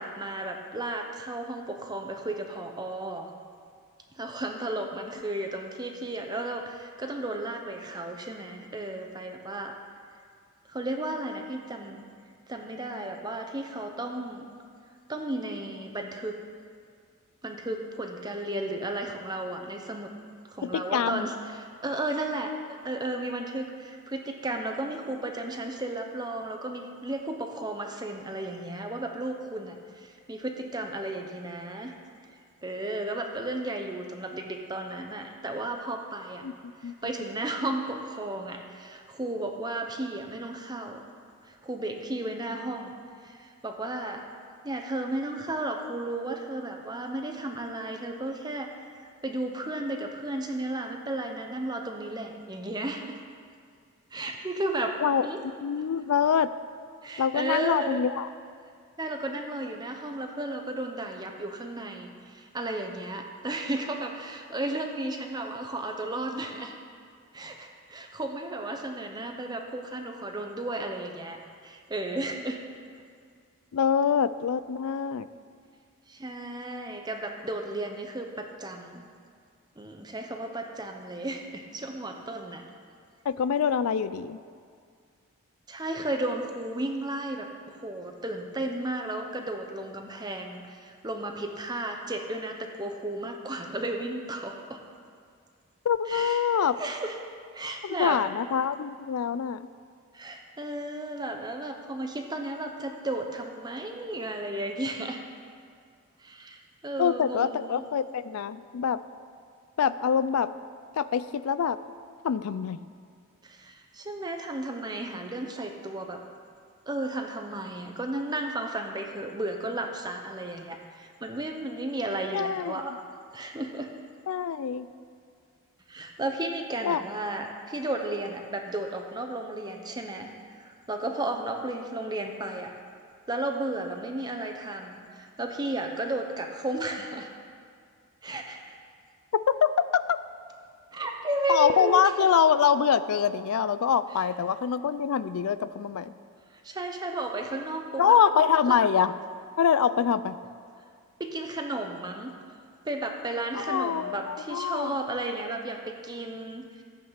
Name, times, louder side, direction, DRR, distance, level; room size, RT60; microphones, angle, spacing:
voice 1, 0.0-3.3 4.2-9.7 10.6-12.1 12.5-14.5 15.1-16.4 17.4-20.1 20.5-31.9 32.6-36.5 36.8-41.0 41.4-44.2 44.6-53.2 54.1-54.9 55.2-55.4 57.0-58.0 59.0-66.7 67.3-71.4 71.6-72.6 76.1-79.0 79.8-82.7 85.7-94.8 96.1-96.5 96.7-97.2 97.5-98.2 100.1-105.2 106.2-107.8 113.4-116.2 116.9-122.9 123.3-123.9 125.9-130.3 130.6-132.7 133.3-137.3 138.2-138.8 140.9-142.0 144.2-144.3 146.5-148.1 148.7-148.8 151.2-152.3 152.8-156.8, right 1 dB, 20° right, 4 dB, 0.9 m, -34 dB
voice 2, 20.7-21.3 36.4-36.5 36.8-36.9 55.0-55.3 55.6-56.5 57.2-58.3 73.7-75.3 83.3-84.4 95.9-96.8 97.8-99.6 107.0-109.0 109.8-110.5 110.9-111.8 112.2-112.8 122.3-122.8 124.3-124.9 126.8-127.0 139.6-140.2 141.5-146.1 148.0-149.1 149.6-150.4 153.6-154.9, left 7 dB, 80° left, 15 dB, 0.4 m, -24 dB
13.5 x 8.6 x 5.8 m, 2.2 s
head